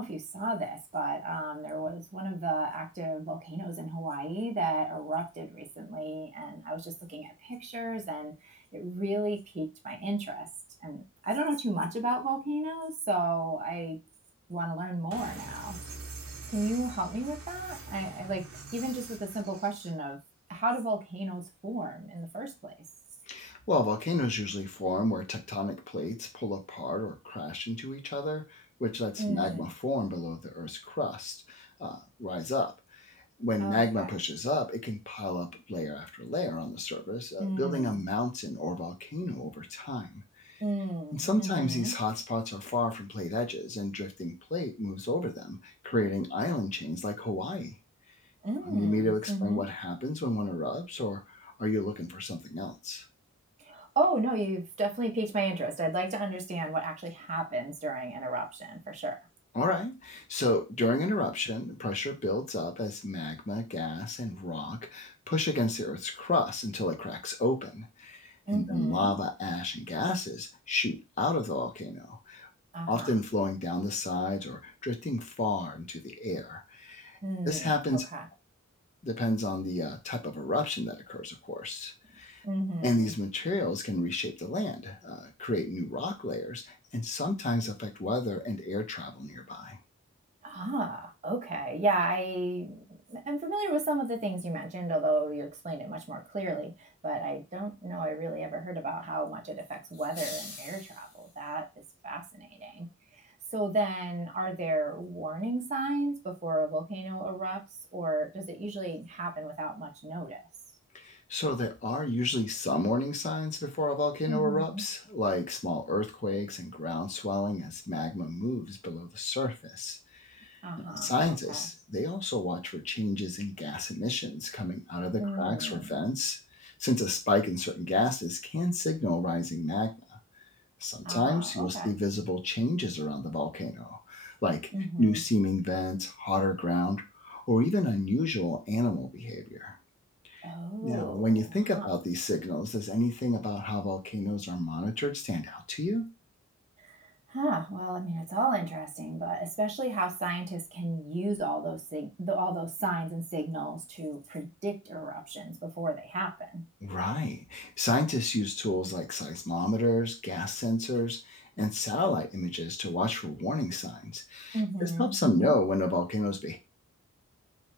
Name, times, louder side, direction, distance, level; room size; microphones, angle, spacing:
voice 1, 0.0-10.5 10.8-14.0 14.5-15.8 16.5-18.5 18.7-20.2 20.5-22.7 29.2-29.7 33.6-34.1 37.4-38.0 40.6-42.0 48.4-49.7 53.6-59.2 68.5-69.1 72.7-73.1 77.2-78.3 82.4-83.1 90.4-92.8 93.1-101.7 102.0-102.9 103.5-107.6 107.9-110.4 114.3-114.8 120.6-121.7 125.2-125.9 131.0-131.9 134.7-135.2 140.4-141.2 141.7-141.9 146.8-156.6 164.5-165.6, right 2 dB, 30° right, 0.5 m, -33 dB
sound 1, 15.1-19.9, right 3 dB, 75° right, 0.7 m, -44 dB
voice 2, 23.3-32.7 33.4-40.6 41.1-47.7 48.6-53.0 59.5-72.5 72.9-77.2 77.4-78.1 79.0-82.4 82.8-89.8 111.0-130.2 130.8-134.6 135.0-139.8 140.3-140.5 140.8-146.1 156.8-166.6, left 2 dB, 30° left, 0.4 m, -31 dB
sound 2, 99.9-101.5, left 4 dB, 80° left, 0.9 m, -43 dB
2.8 x 2.1 x 3.0 m
head